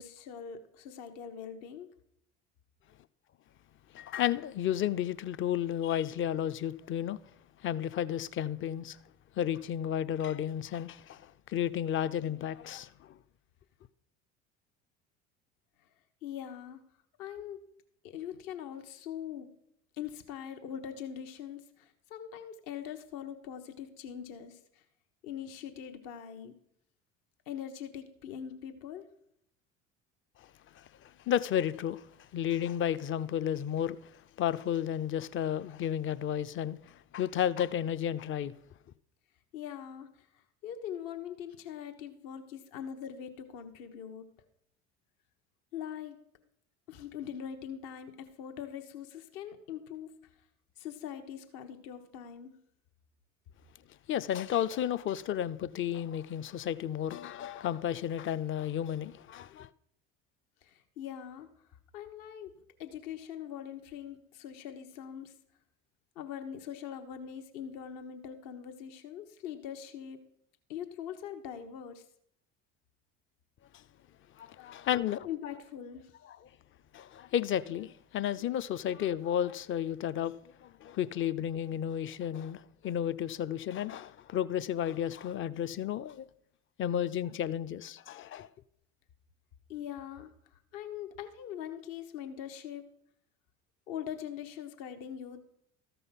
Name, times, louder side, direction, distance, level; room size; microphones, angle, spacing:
voice 1, 0.0-1.9 16.2-16.8 17.2-17.6 18.1-19.5 20.0-24.6 25.2-26.5 27.5-29.1 39.5-40.1 40.6-44.3 45.7-46.2 46.9-50.1 50.8-52.5 60.6-61.5 61.9-62.5 62.8-65.3 66.2-70.2 70.7-72.0 74.6-76.1 89.7-90.3 90.7-92.9 93.9-95.4, left 9 dB, 60° left, 1.1 m, -42 dB
voice 2, 3.9-7.2 7.6-9.0 9.4-13.1 31.0-32.0 32.3-34.0 34.4-38.5 54.1-59.7 74.4-75.3 76.9-86.3 86.8-88.5, left 10 dB, 35° left, 0.5 m, -32 dB
13.5 x 5.4 x 5.7 m
hypercardioid pair, 65°, 37 cm